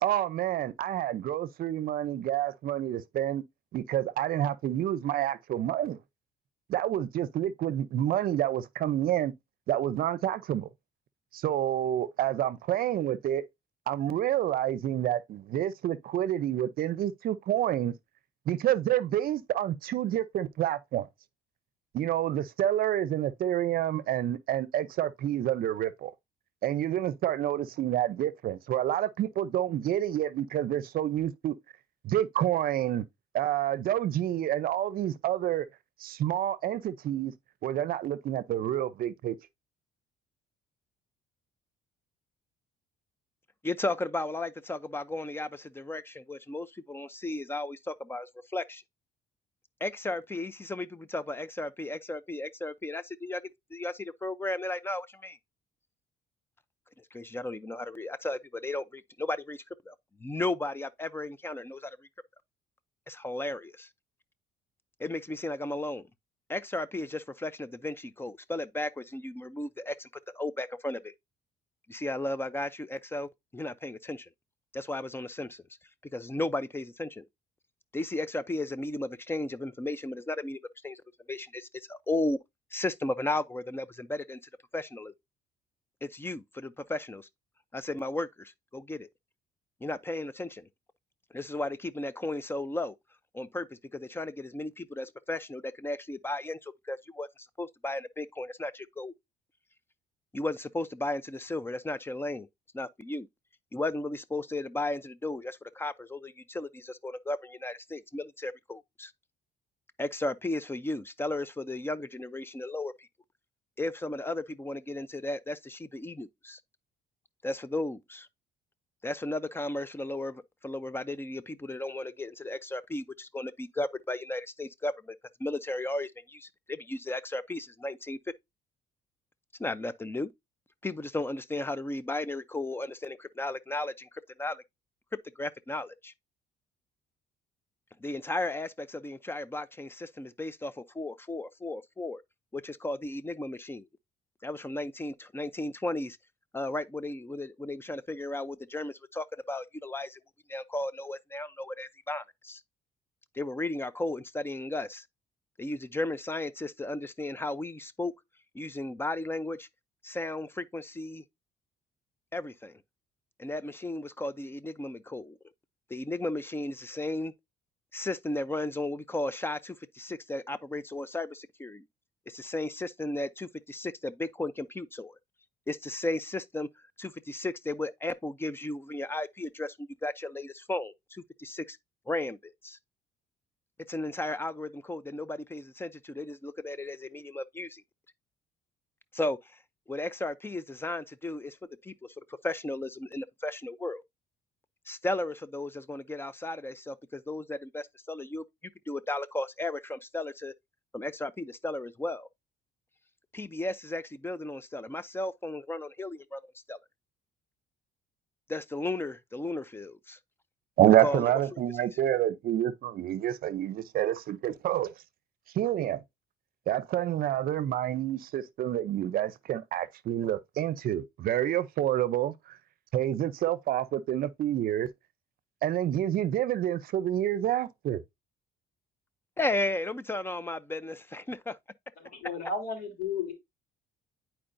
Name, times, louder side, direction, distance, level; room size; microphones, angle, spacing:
voice 1, 0.0-3.4 3.7-6.0 6.7-9.3 9.7-10.7 11.3-13.4 13.9-17.9 18.5-21.1 21.9-26.1 26.6-31.6 32.0-33.0 33.3-35.7 36.0-37.3 37.6-39.4 210.8-214.9 215.5-216.0 216.7-222.6 222.9-224.9 225.6-228.0, right 12 dB, 60° right, 0.6 m, -28 dB
voice 2, 43.6-48.8 49.8-55.4 57.0-62.0 63.1-63.9 65.0-66.0 66.5-70.1 70.4-71.1 71.9-74.3 74.7-75.6 76.1-77.3 77.9-81.0 81.3-82.4 82.7-85.1 86.0-87.3 87.7-89.1 89.8-90.7 91.3-93.0 93.3-99.1 100.3-102.5 102.7-103.3 103.7-109.1 110.0-113.1 113.8-116.6 117.4-118.3 119.0-128.2 129.6-130.3 130.8-134.6 135.4-136.1 138.0-142.2 142.5-143.9 144.4-146.2 146.5-150.2 150.5-152.6 153.3-155.1 155.6-158.1 158.5-159.7 160.0-161.2 162.3-162.8 163.4-165.4 165.9-167.3 167.9-171.9 172.3-175.1 175.7-176.7 177.0-181.8 182.1-182.8 183.9-187.8 189.1-189.6 189.9-192.2 192.4-194.0 194.9-198.4 198.9-200.5 200.9-202.3 203.3-206.8 208.5-210.2 210.8-211.3 211.5-211.6 229.4-231.6, left 2 dB, 15° left, 0.5 m, -35 dB
voice 3, 232.0-233.3, left 5 dB, 65° left, 3.4 m, -33 dB
10.0 x 4.5 x 2.6 m
cardioid pair, 110°, 17 cm